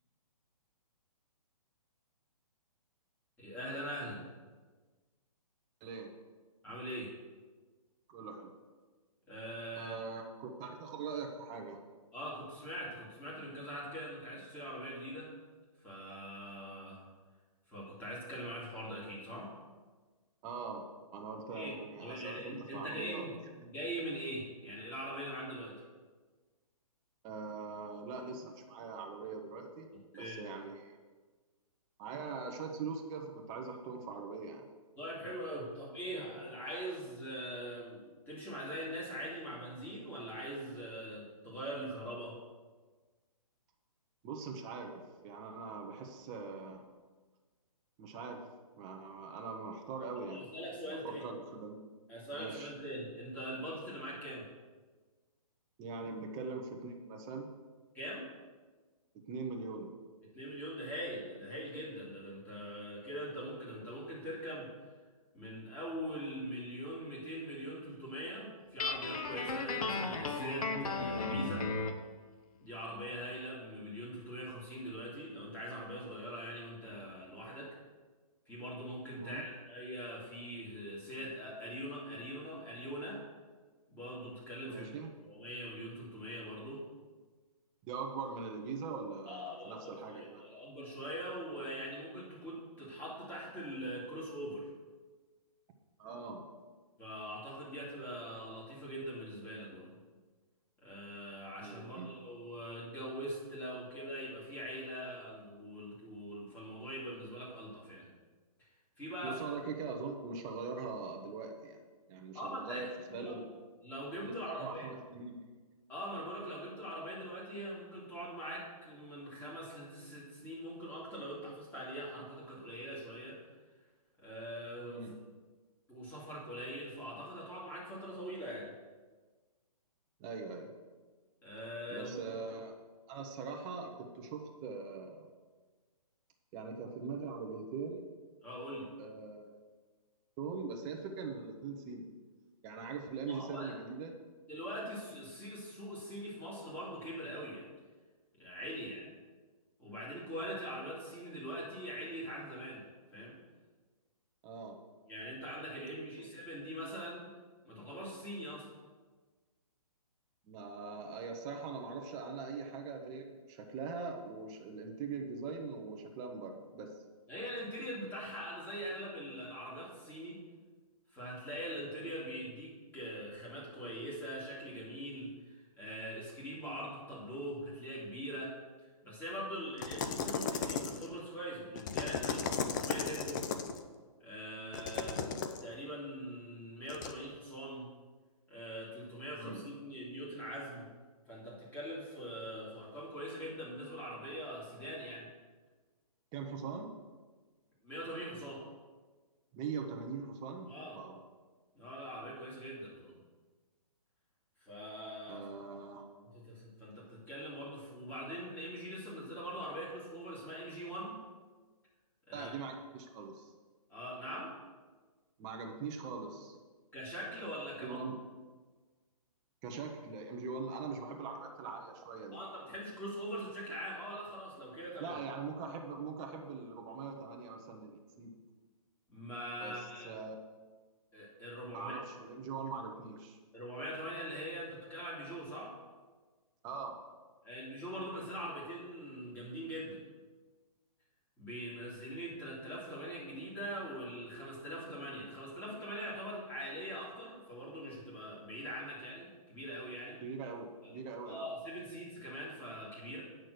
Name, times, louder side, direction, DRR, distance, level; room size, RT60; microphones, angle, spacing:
voice 1, 3.4-4.2 6.6-7.1 9.3-10.0 12.1-15.3 15.8-17.1 17.7-19.5 21.5-25.8 30.1-30.4 35.0-42.4 50.2-51.3 52.1-54.4 57.9-58.3 60.3-64.7 65.3-71.7 72.6-77.8 78.5-83.2 83.9-84.9 85.2-86.8 89.3-94.7 97.0-100.0 100.8-108.1 109.0-109.4 112.3-112.9 113.2-113.4 113.8-114.9 115.9-123.4 124.2-125.1 125.9-128.7 131.4-132.3 138.4-138.9 143.3-143.7 144.5-147.7 148.4-149.1 149.8-153.4 155.1-157.3 157.6-158.7 167.3-170.4 171.1-178.5 179.0-183.4 184.2-187.9 188.5-190.9 191.3-195.3 197.8-198.6 200.7-201.0 201.7-203.2 204.6-205.4 206.3-211.2 212.3-212.5 213.9-214.5 216.9-218.0 222.3-225.2 229.1-230.1 231.1-232.0 233.5-235.7 237.4-240.0 241.4-250.2 250.8-250.9 251.3-253.2, equal, 10° left, -6 dB, 2.5 m, -42 dB
voice 2, 5.8-6.1 8.1-8.5 9.7-11.8 20.4-20.8 21.1-23.3 27.2-31.0 32.0-34.7 44.2-46.8 48.0-48.4 48.8-50.4 50.9-51.8 52.3-52.7 55.8-57.5 59.3-59.9 79.2-79.4 84.7-85.1 87.9-90.4 96.0-96.4 101.6-102.1 109.2-111.8 112.1-113.5 114.2-115.4 124.9-125.2 130.2-130.7 131.9-132.8 133.1-135.3 136.5-138.1 139.0-139.6 140.4-142.1 142.6-144.1 154.4-154.8 160.4-167.0 189.4-189.6 196.3-196.9 199.5-201.2 205.3-206.1 212.3-213.5 215.4-216.6 217.8-218.1 219.6-222.4 225.0-228.3 229.6-229.8 230.0-230.3 231.7-233.4 236.6-237.0 250.2-251.5, right 5 dB, 20° right, 3 dB, 0.9 m, -42 dB
Guitar, 68.8-72.0, left 3 dB, 70° left, 1.1 m, -35 dB
sound 1, 179.8-181.1 181.8-183.8 184.7-185.6 186.9-187.1, left 6 dB, 30° left, 0.6 m, -36 dB
9.2 x 6.2 x 6.6 m, 1.4 s
hypercardioid pair, 160°, 19 cm